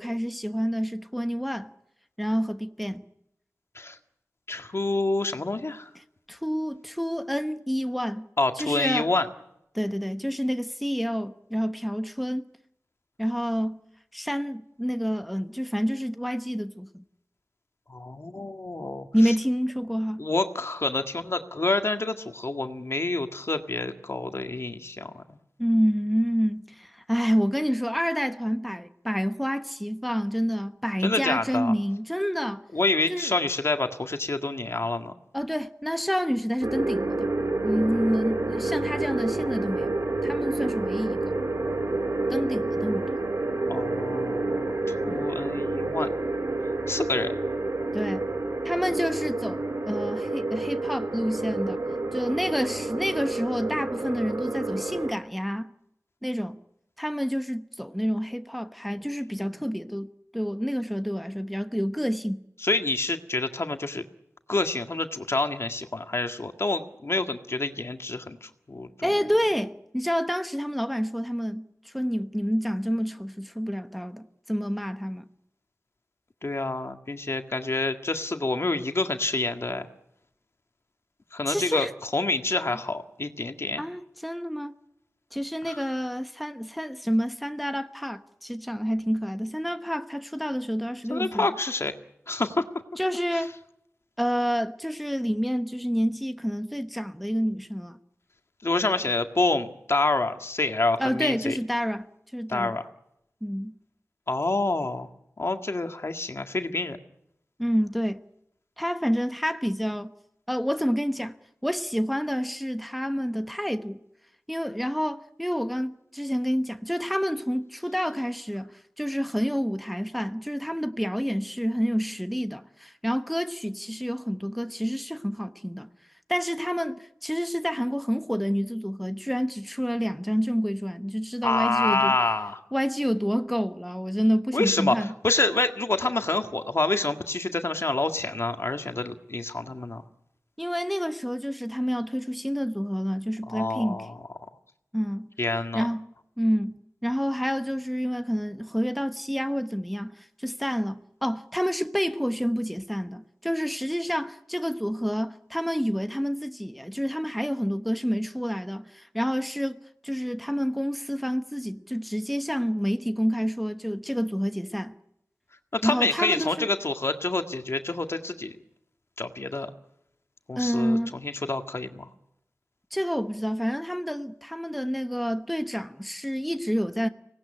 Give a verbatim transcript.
开始喜欢的是 Twenty One， 然后和 Big Bang。Two 什么东西啊 ？Two Two N E One。哦 ，Two N E One。对对对，就是那个 C E O， 然后朴春，然后山那个嗯，就反正就是 Y G 的组合。哦，你没听说过哈？我可能听他的歌，但是这个组合我没有特别高的印象哎。嗯，哎，我跟你说，二代团百百花齐放，真的百家争鸣，真的。我以为少女时代把头十七的都碾压了呢。哦，对，那少女时代是登顶了的，嗯，像他这样的现在都没有，他们算是唯一一个登顶了那么多。哦 ，Two N E One， 四个人。对，他们就是走呃 hip hip hop 路线的，就那个时那个时候，大部分的人都在走性感呀那种，他们就是走那种 hip hop， 还就是比较特别的，对我那个时候对我来说比较有个性。所以你是觉得他们就是个性，他们的主张你很喜欢，还是说？但我没有很觉得颜值很出众。哎，对，你知道当时他们老板说，他们说你你们长这么丑是出不了道的，怎么骂他们？对啊，并且感觉这四个我没有一个很吃颜的哎，可能这个孔敏智还好一点点啊，真的吗？其实那个三三什么 Sandra Park 其实长得还挺可爱的。Sandra Park 他出道的时候都二十六岁。Sandra Park 是谁？就是呃，就是里面就是年纪可能最长的一个女生了。如果上面写的 Boom、Dara、C L。哦，对，就是 Dara， 就是 Dara。嗯。哦。哦，这个还行啊，菲律宾人。嗯，对，他反正他比较，呃，我怎么跟你讲？我喜欢的是他们的态度，因为然后因为我刚之前跟你讲，就是他们从出道开始就是很有舞台范，就是他们的表演是很有实力的，然后歌曲其实有很多歌其实是很好听的，但是他们其实是在韩国很火的女子组合，居然只出了两张正规专，你就知道 Y G 有多、啊、Y G 有多狗了，我真的不为什么不是 Y 如果他们很火的话，为什么不继续在他们身上捞钱呢？而是选择隐藏他们呢？因为那个时候就是他们要推出新的组合了，就是 Blackpink。哦，嗯，天呐，嗯，然后还有就是因为可能合约到期呀、啊、或者怎么样就散了。哦，他们是被迫宣布解散的，就是实际上这个组合，他们以为他们自己就是他们还有很多歌是没出来的，然后是就是他们公司方自己就直接向媒体公开说，就这个组合解散。那他们也可以从这个组合之后解决之后，再自己找别的公司重新出道，可以吗？嗯，这个我不知道，反正他们的他们的那个队长是一直有在。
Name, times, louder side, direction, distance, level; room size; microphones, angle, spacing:
voice 1, 0.0-1.7 2.2-3.0 5.9-8.3 8.6-9.1 9.7-12.4 13.2-13.8 14.1-17.0 19.1-20.3 25.6-32.6 33.1-33.3 35.3-37.3 37.6-39.9 40.2-41.3 42.3-43.2 45.1-45.3 47.9-48.3 48.6-51.8 52.1-55.7 56.2-56.6 57.0-62.5 69.0-75.2 81.5-81.9 83.8-84.7 85.3-91.5 93.0-93.5 94.2-98.0 101.0-102.1 102.3-102.8 103.4-103.7 107.6-108.2 108.8-110.1 110.5-111.4 111.6-114.0 114.5-125.9 126.3-132.2 132.7-135.1 140.6-144.1 144.9-145.3 145.7-146.0 146.4-159.8 160.0-164.9 165.8-166.7 170.6-171.1 172.9-177.1, equal, ahead, 1.1 m, -28 dB
voice 2, 4.5-5.9 8.4-9.3 17.9-19.1 20.2-25.1 31.0-31.7 32.7-35.1 43.7-46.1 46.9-47.3 59.4-59.5 62.6-64.0 64.5-69.1 76.4-79.9 81.3-83.8 85.7-85.8 91.1-91.9 92.3-92.7 98.6-101.6 102.5-102.9 104.3-105.1 105.4-107.0 131.4-132.6 134.5-135.0 135.2-140.0 143.5-144.1 145.4-145.8 165.7-168.6 169.2-169.7 170.5-171.0 171.2-172.1, left 2 dB, 55° left, 1.8 m, -27 dB
sound 1, 36.6-55.1, right 2 dB, 65° right, 3.1 m, -29 dB
24.5 x 18.5 x 10.0 m
wide cardioid pair, 45°, 5 cm